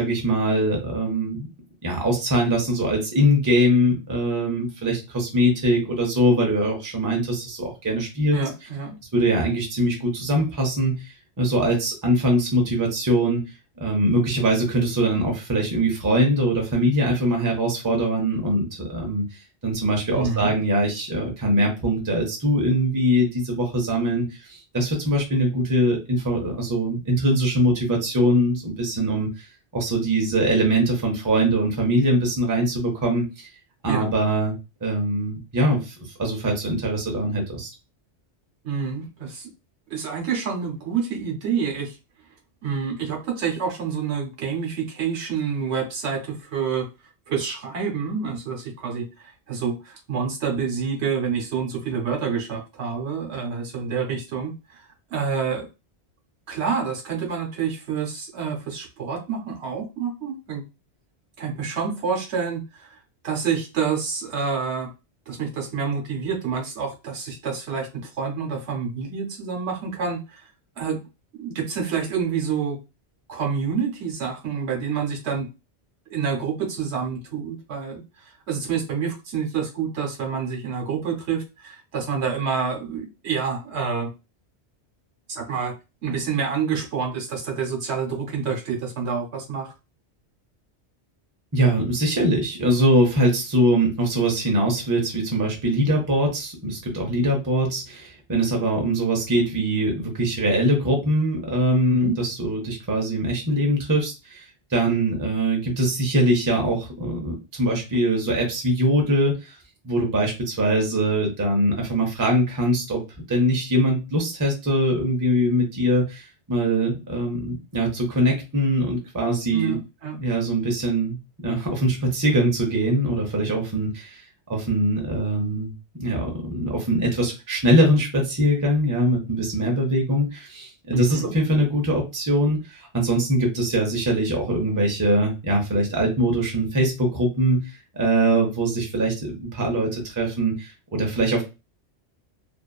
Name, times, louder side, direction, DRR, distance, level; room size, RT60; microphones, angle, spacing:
voice 1, 0.0-1.5 1.8-8.4 9.1-13.4 13.8-19.3 19.6-29.5 29.7-33.2 33.8-34.6 34.8-37.7 91.5-104.4 104.7-109.6 109.8-113.0 113.3-119.7 120.2-124.2 124.5-125.7 126.0-141.4, right 1 dB, 20° right, 0 dB, 0.6 m, -22 dB
voice 2, 8.3-9.0 20.1-20.6 33.9-34.1 38.6-39.5 39.9-42.0 42.6-46.9 47.3-55.7 56.5-60.6 61.4-63.0 63.2-64.9 65.3-70.5 70.8-71.0 71.4-72.8 73.3-75.5 76.1-84.1 85.3-85.7 86.0-89.7 102.0-102.2 119.5-120.2 130.9-131.3, right 6 dB, 75° right, 0 dB, 1.1 m, -28 dB
2.5 x 2.4 x 2.3 m, 0.27 s
omnidirectional pair, 1.2 m